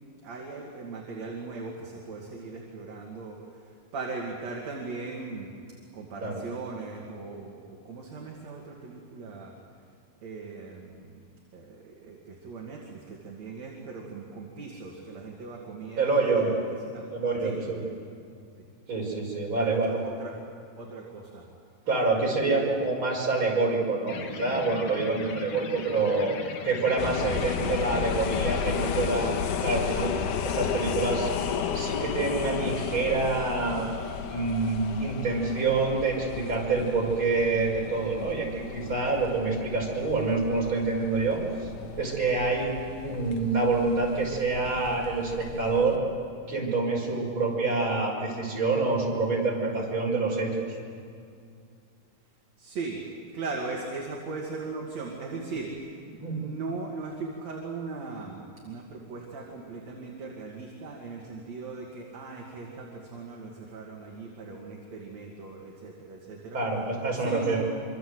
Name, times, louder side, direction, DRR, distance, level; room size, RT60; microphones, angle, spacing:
voice 1, 0.2-5.5 5.9-9.5 10.2-11.2 11.5-17.1 17.4-18.0 18.6-18.7 19.5-20.4 20.8-21.5 22.3-22.8 27.5-27.7 52.6-53.0 53.3-56.0 56.3-66.6 67.1-67.6, right 3 dB, 55° right, -1 dB, 3.4 m, -39 dB
voice 2, 16.0-16.5 17.1-17.9 18.9-19.9 21.9-26.3 26.6-29.3 29.6-30.1 30.4-31.3 31.7-33.9 34.3-41.4 42.0-42.7 43.0-46.0 46.5-50.8 56.2-56.4 66.5-67.6, right 3 dB, 35° right, -1 dB, 6.1 m, -27 dB
sound 1, 24.1-29.1, left 6 dB, 90° left, 3.5 m, -40 dB
sound 2, 27.0-46.0, left 7 dB, 75° left, 2.7 m, -33 dB
26.0 x 25.5 x 7.9 m, 2.3 s
omnidirectional pair, 3.9 m